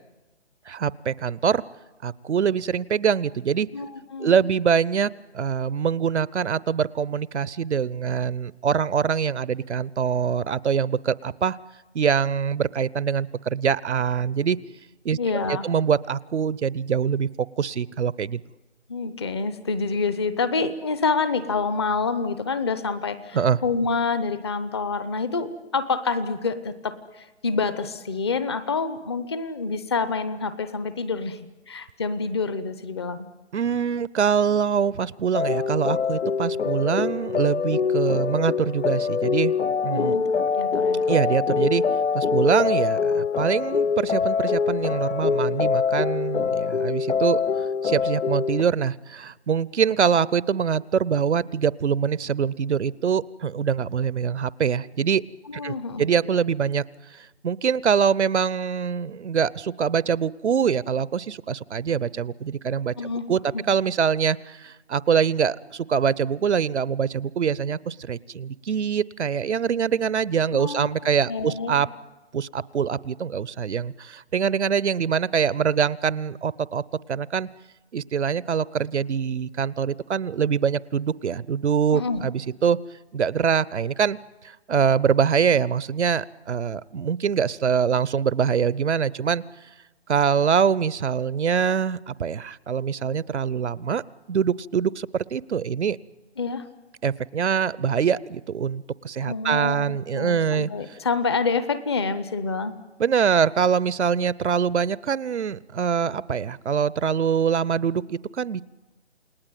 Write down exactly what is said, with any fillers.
H P kantor, aku lebih sering pegang gitu. Jadi, lebih Oh. banyak, eee, menggunakan atau berkomunikasi dengan orang-orang yang ada di kantor atau yang beke apa, yang berkaitan dengan pekerjaan. Jadi, istilahnya itu Iya. membuat aku jadi jauh lebih fokus sih kalau kayak gitu. Mmm, kayaknya setuju juga sih. Tapi misalkan nih kalau malam gitu kan udah sampai Heeh. rumah dari kantor. Nah itu apakah juga tetap dibatasin atau mungkin bisa main H P sampai tidur nih? Jam tidur gitu bisa dibilang. Mmm, kalau pas pulang ya, kalau aku itu pas pulang lebih ke mengatur juga sih. Jadi, mmm, Oh, tetap diatur ya. iya diatur. Jadi pas pulang ya paling persiapan-persiapan yang normal, mandi, makan, ya habis itu siap-siap mau tidur. Nah, mungkin kalau aku itu mengatur bahwa tiga puluh menit sebelum tidur itu udah nggak boleh megang H P ya. Jadi Oh, heeh. jadi aku lebih banyak mungkin kalau memang nggak suka baca buku, ya kalau aku sih suka-suka aja ya baca buku, jadi kadang baca Mhm buku. Tapi kalau mhm. misalnya aku lagi nggak suka baca buku, lagi nggak mau baca buku, biasanya aku stretching dikit, kayak yang ringan-ringan aja, nggak usah sampai kayak push up Oke. push up, pull up gitu nggak usah, yang ringan-ringan aja, yang di mana kayak meregangkan otot-otot. Karena kan istilahnya kalau kerja di kantor itu kan lebih banyak duduk ya, duduk, Mhm. habis itu nggak gerak. Nah ini kan, eee, berbahaya ya, maksudnya, eee, mungkin nggak se langsung berbahaya gimana, cuman kalau misalnya, apa ya, kalau misalnya terlalu lama duduk duduk seperti itu, ini Iya. efeknya bahaya gitu untuk kesehatan Oh, heeh. sampai sampai ada efeknya ya bisa dibilang? Bener, kalau misalnya terlalu banyak kan, eee, apa ya, kalau terlalu lama duduk itu kan bi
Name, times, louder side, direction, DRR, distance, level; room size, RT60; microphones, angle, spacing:
voice 1, 0.7-1.6 2.0-3.7 4.2-11.6 11.9-14.6 15.0-15.2 15.5-18.4 23.3-23.6 33.5-39.5 39.8-40.1 41.1-41.8 42.1-47.4 47.8-55.2 55.5-56.8 57.2-62.9 63.3-63.4 63.7-71.9 72.3-76.8 77.1-77.5 77.9-82.8 83.1-84.2 84.7-89.4 90.1-94.0 94.3-96.0 97.0-100.7 103.0-108.6, right 7 dB, 70° right, 20 dB, 0.8 m, -24 dB
voice 2, 3.7-4.4 15.2-15.7 18.9-31.4 31.7-33.3 39.9-40.3 40.5-41.1 55.5-56.1 63.0-63.3 63.5-63.6 70.5-71.8 81.9-82.2 96.4-96.7 99.2-102.8, left 4 dB, 25° left, 13 dB, 0.8 m, -27 dB
sound 1, 35.3-48.6, left 6 dB, 80° left, 1.1 m, -24 dB
29.0 x 18.5 x 9.3 m, 1.1 s
hypercardioid pair, 165°, 35 cm